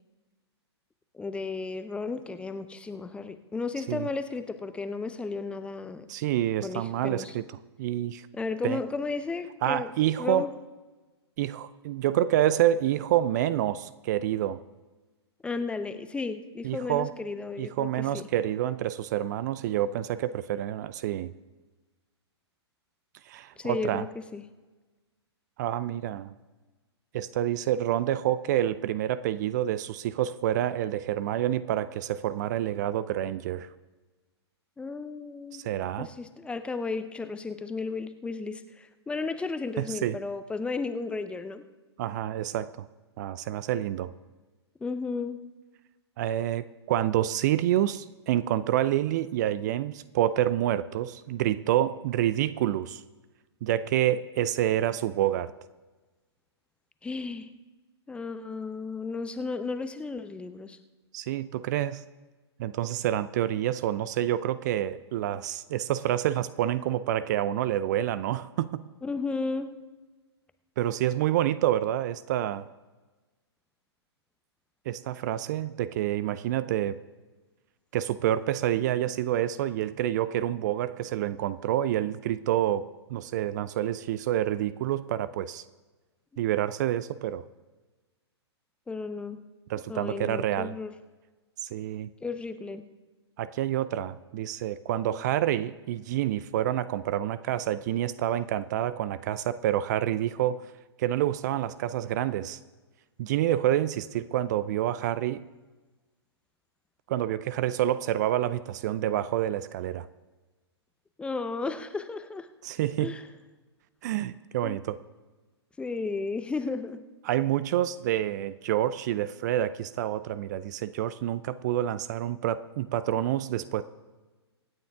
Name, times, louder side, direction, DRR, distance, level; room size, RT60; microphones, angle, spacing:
voice 1, 1.1-6.0 6.6-7.3 8.3-9.9 10.2-10.5 15.4-18.3 23.6-24.1 24.3-24.4 34.8-35.6 36.0-41.6 44.8-45.4 57.0-57.5 58.1-60.8 69.0-69.7 86.3-86.4 88.9-89.5 89.9-90.9 92.2-92.9 111.2-112.5 113.0-113.2 114.6-114.8 115.8-117.0, left 4 dB, 5° left, 10 dB, 0.7 m, -34 dB
voice 2, 6.1-8.3 8.6-8.8 9.6-10.5 11.4-14.6 16.6-17.1 17.6-21.3 23.3-24.1 25.6-26.3 27.1-33.7 35.5-36.1 39.8-40.2 42.0-42.9 43.2-44.1 46.2-53.0 53.6-55.5 61.1-62.0 62.6-68.8 70.8-72.6 74.9-77.0 77.9-85.6 86.4-87.5 89.7-90.7 91.6-92.1 93.4-100.7 101.0-102.6 103.2-105.4 107.1-110.1 112.6-113.1 114.0-115.0 117.3-123.8, right 12 dB, 40° right, 15 dB, 0.5 m, -28 dB
25.0 x 9.3 x 3.6 m, 1.2 s
figure-of-eight pair, 115°, 14 cm